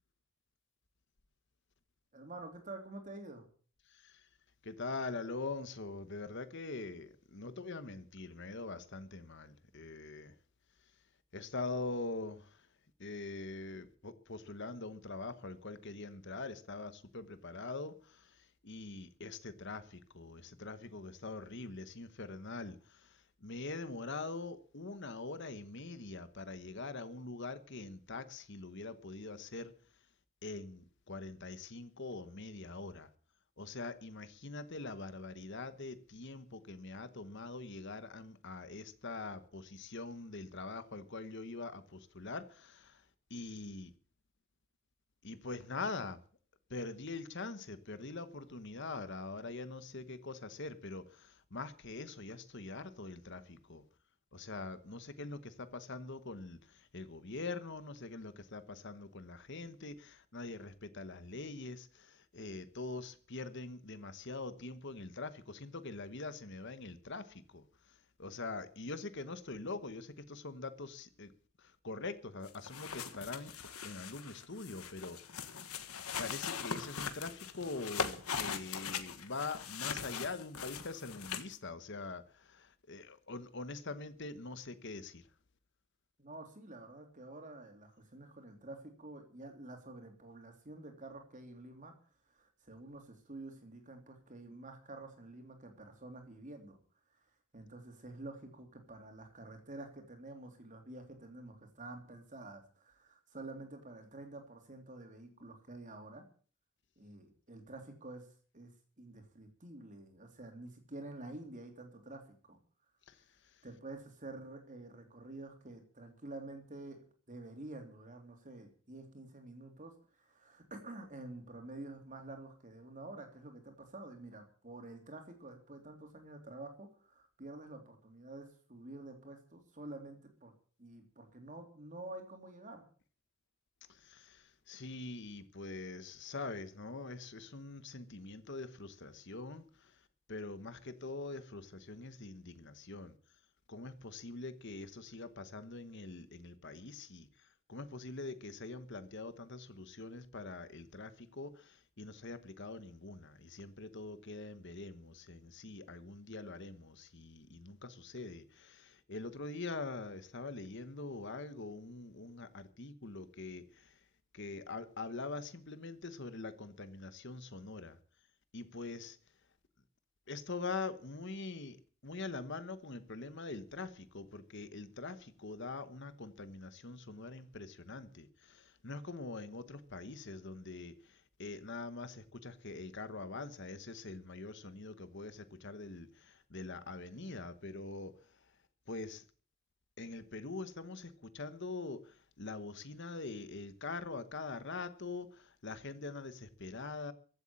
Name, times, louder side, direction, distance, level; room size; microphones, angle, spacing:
voice 1, 2.1-3.5 86.2-91.9 92.3-96.8 97.1-97.2 97.5-106.2 107.0-108.3 108.5-108.7 109.0-112.6 113.6-130.5 130.8-132.8, right 2 dB, 35° right, 3.4 m, -49 dB
voice 2, 3.9-4.3 4.6-10.3 11.3-12.7 13.0-29.7 30.4-33.1 33.6-43.0 43.3-43.9 45.2-46.2 46.7-53.8 54.3-71.3 71.6-75.6 76.2-85.3 113.1-113.6 133.9-140.0 140.3-143.1 143.7-164.0 164.3-168.0 168.5-169.2 170.3-171.8 172.0-188.6 188.9-189.3 190.0-197.1, left 3 dB, 55° left, 1.1 m, -44 dB
sound 1, 72.5-81.6, left 6 dB, 85° left, 1.5 m, -41 dB
15.5 x 8.2 x 8.6 m
head